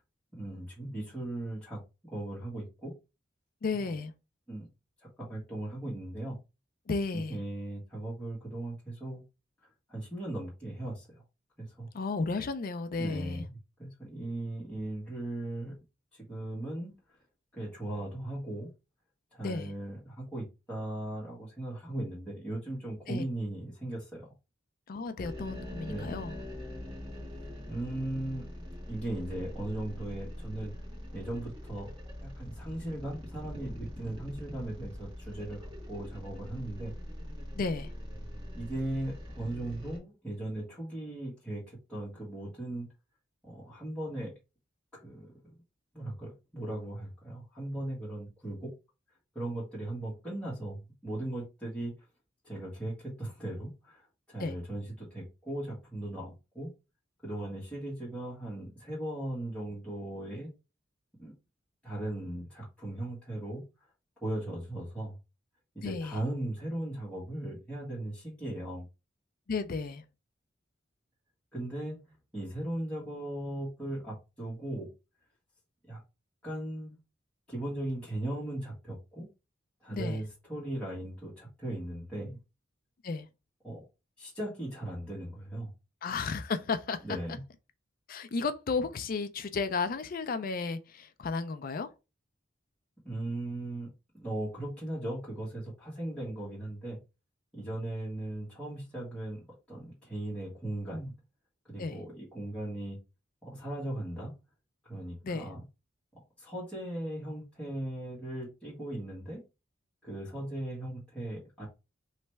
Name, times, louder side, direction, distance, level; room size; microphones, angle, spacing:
voice 1, 0.3-2.9 3.8-3.9 4.5-4.7 5.2-6.4 7.1-9.2 9.9-11.1 11.6-11.9 13.0-13.5 13.8-15.7 16.1-16.9 17.5-18.7 19.3-24.3 25.8-26.3 27.7-28.5 28.9-30.7 31.1-31.9 32.2-36.9 38.5-42.9 43.4-44.3 44.9-45.5 45.9-48.7 49.3-51.9 52.4-56.7 57.2-60.5 61.2-61.3 61.8-63.6 64.2-65.2 65.7-68.9 71.5-74.9 75.8-76.0 76.4-77.0 77.5-79.3 79.8-82.4 83.6-83.8 84.2-85.7 87.0-87.4 93.0-97.0 97.5-101.1 101.7-103.0 103.4-104.3 104.8-105.6 106.4-109.4 110.0-111.7, right 1 dB, 5° left, 1.6 m, -38 dB
voice 2, 3.6-4.1 6.9-7.4 11.9-13.4 19.4-19.7 23.1-23.2 24.9-26.4 37.5-37.9 54.4-54.6 65.8-66.2 69.5-70.0 79.9-80.2 83.0-83.3 86.0-87.0 88.1-91.9 101.8-102.0 105.2-105.5, left 4 dB, 45° left, 0.4 m, -33 dB
sound 1, 25.2-40.0, equal, 25° right, 1.8 m, -43 dB
3.2 x 3.1 x 4.4 m
head